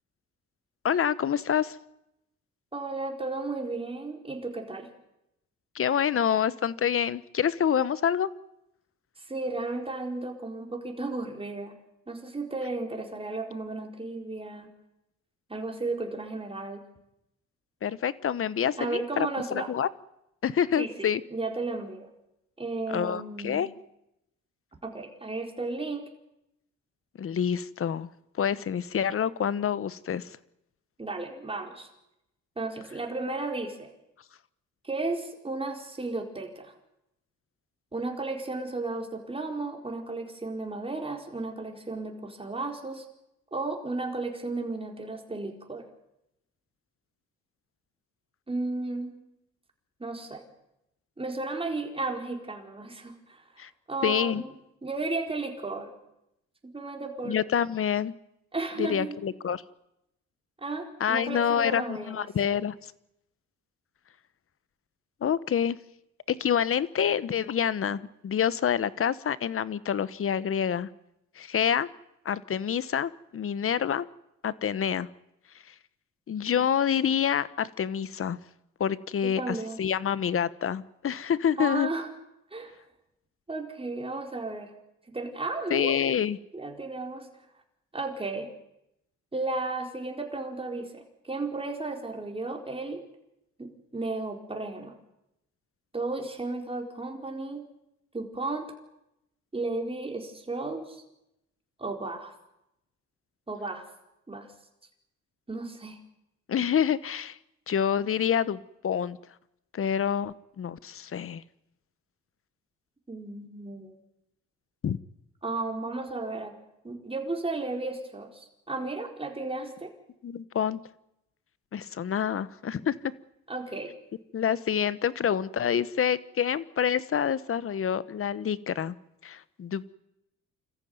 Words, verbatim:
Hola, ¿cómo estás? Hola, todo muy bien. ¿Y tú qué tal? Qué bueno, bastante bien. ¿Quieres que juguemos algo? Sí, realmente ando como un poquito aburrida. No sé si te interesaría algo como de una trivia, algo así de cultura general. Perfecto, ¿me envías A el link ver para cómo nos empezar a jugar? va. Sí, sí, Sí. ya te lo envío. Ok, Eh, ok, ahí está el link. listo. Puedes iniciarlo cuando gustes. Dale, vamos. Entonces, la primera dice, ¿qué es una siloteca? Una colección de soldados de plomo, una colección de maderas, una colección de posavasos o una colección de miniaturas de licor. Mm, no sé. Me suena magi- ah, mexicano eso. Sí, Um, yo diría que licor. Simplemente yo por... también diría que licor. Ah, una Ay, no, colección de eran de maderas. maderas. Ok. Equivalente de Diana, diosa de la casa en la mitología griega. Gea, Artemisa, Minerva, Atenea. Yo diría Artemisa, Yo porque así se también. llama mi gata. Ah, ok, vamos a ver. Si te- Ah, mira, Sí. ya tiramos. Ok. La siguiente pregunta dice, ¿qué empresa desarrolló el neopreno? Dow Chemical Company, DuPont, Levi Strauss o Bath. O Bath, Bath. No sé. Yo diría DuPont, pero no sé. Mm, ah, vamos a ver. Yo puse Levi Strauss. Ah, mira, la atinaste. DuPont, me sonaba. Ok. La siguiente pregunta dice, ¿qué empresa desarrolló la licra?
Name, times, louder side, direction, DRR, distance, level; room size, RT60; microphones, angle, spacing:
voice 1, 0.8-1.8 5.7-8.3 17.8-19.9 20.4-21.2 22.9-23.7 27.2-28.1 28.4-30.3 53.6-53.7 54.0-54.4 57.2-58.1 58.8-59.6 61.0-62.7 65.2-65.8 66.3-70.9 71.4-71.9 72.2-74.1 74.4-75.1 76.3-78.4 78.8-81.9 85.7-86.4 106.5-107.4 107.7-109.2 109.7-111.4 114.8-115.0 120.2-120.8 121.7-122.9 124.3-128.9 129.2-129.9, left 8 dB, 45° left, 18 dB, 1.0 m, -27 dB
voice 2, 2.7-4.9 9.2-11.8 12.1-14.7 15.5-16.8 18.8-19.7 20.8-22.1 22.6-23.6 24.8-26.1 31.0-31.9 32.6-33.9 34.8-36.7 37.9-43.0 43.5-45.8 48.5-49.2 50.0-50.4 51.2-54.5 54.8-55.9 56.6-57.4 58.5-59.2 60.6-62.3 79.2-79.8 81.6-82.1 82.5-82.7 83.5-84.7 85.1-85.9 86.5-87.3 87.9-88.5 89.3-93.0 93.6-94.9 95.9-97.6 98.1-98.7 99.5-101.0 101.8-102.3 103.5-103.8 104.3-104.5 105.5-106.0 113.1-113.9 115.4-116.6 116.8-119.9 123.5-123.9, right 3 dB, 20° right, 3 dB, 4.5 m, -34 dB
26.5 x 14.5 x 9.5 m, 0.85 s
cardioid pair, 90°, 30 cm